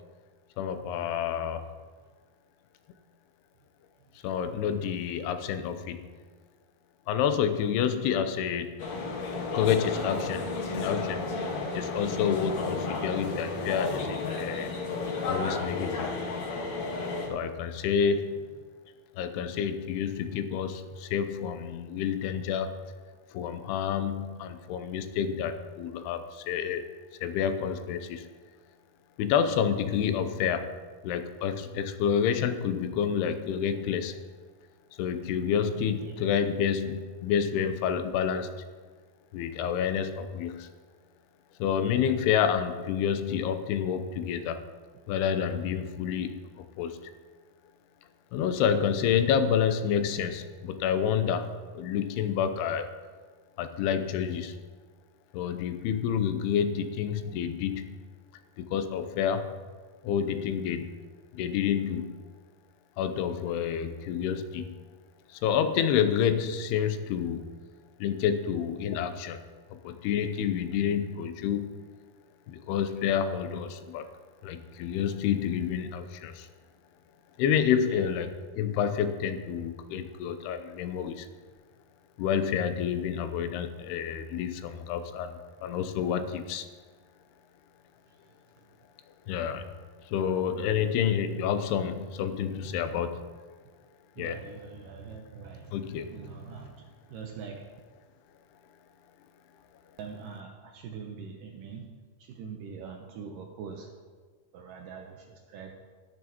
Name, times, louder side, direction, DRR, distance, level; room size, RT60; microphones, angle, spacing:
voice 1, 0.6-1.6 4.2-6.1 7.1-8.7 9.5-11.3 11.7-14.7 15.3-16.1 17.3-18.4 19.2-22.7 23.3-26.8 27.2-28.3 29.2-30.7 31.0-34.2 35.0-38.5 39.3-40.7 41.6-44.6 45.1-47.1 48.3-52.9 53.6-54.6 55.3-58.0 58.6-59.5 60.0-61.0 61.3-62.2 63.0-64.7 65.3-67.5 68.0-69.4 69.7-71.8 72.5-74.1 74.4-76.5 77.4-81.3 82.2-86.7 89.3-89.7 90.1-93.2 94.2-94.4 95.7-96.1, left 8 dB, 85° left, 9 dB, 2.7 m, -29 dB
sound 1, 8.8-17.3, left 3 dB, 55° left, 2.2 m, -32 dB
voice 2, 36.0-36.3 48.9-49.3 77.9-78.1 92.6-93.0 94.2-97.7 100.0-101.9 102.2-103.9 104.5-105.8, right 5 dB, 75° right, 2 dB, 2.1 m, -43 dB
14.0 x 12.5 x 2.9 m, 1.5 s
omnidirectional pair, 4.6 m